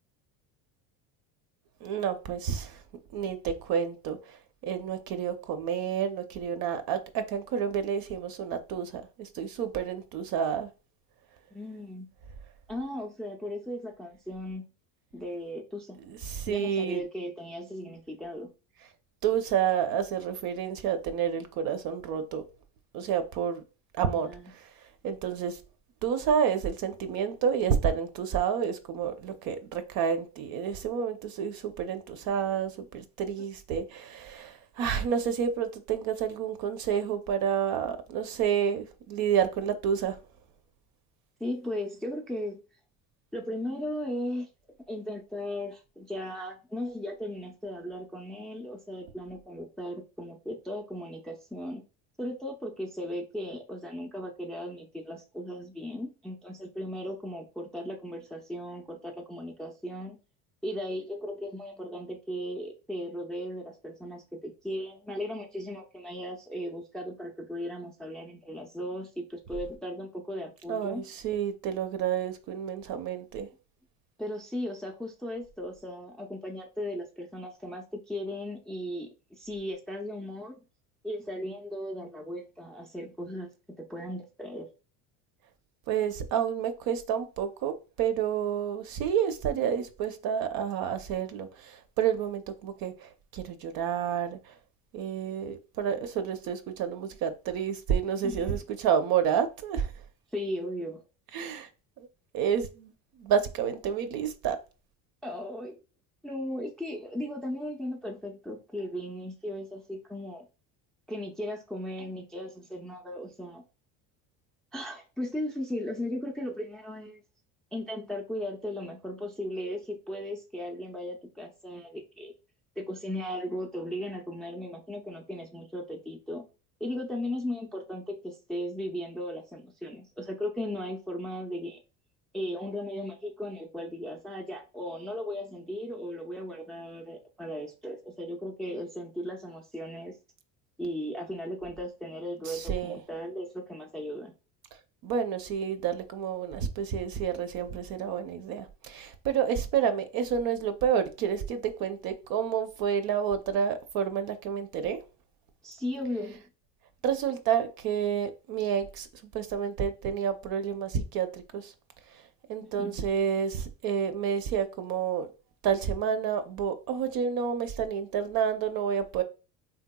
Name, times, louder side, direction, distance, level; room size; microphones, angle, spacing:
voice 1, 1.8-2.8 3.1-10.7 16.0-17.0 19.2-22.4 22.9-23.6 23.9-24.7 25.0-25.6 26.0-40.2 70.7-73.5 85.9-94.5 94.9-99.9 101.3-101.7 102.0-102.1 102.3-102.9 103.2-104.6 142.5-143.0 145.0-155.0 157.0-159.1 159.3-161.7 162.1-162.2 162.5-165.3 165.6-169.2, right 8 dB, 55° right, 0.7 m, -29 dB
voice 2, 11.5-12.1 12.7-14.7 15.1-16.0 16.5-18.5 24.1-24.5 41.4-42.6 43.3-44.5 44.9-51.8 52.2-60.2 60.6-71.0 74.2-80.6 81.0-83.5 83.8-84.7 98.2-98.6 100.3-101.0 105.2-105.8 106.2-110.4 111.1-113.6 114.7-117.2 117.7-122.3 122.8-126.4 126.8-131.8 132.3-140.1 140.8-144.3 155.6-156.5 162.6-163.0, left 1 dB, ahead, 0.4 m, -37 dB
3.4 x 2.8 x 2.2 m
supercardioid pair, 110°, 42 cm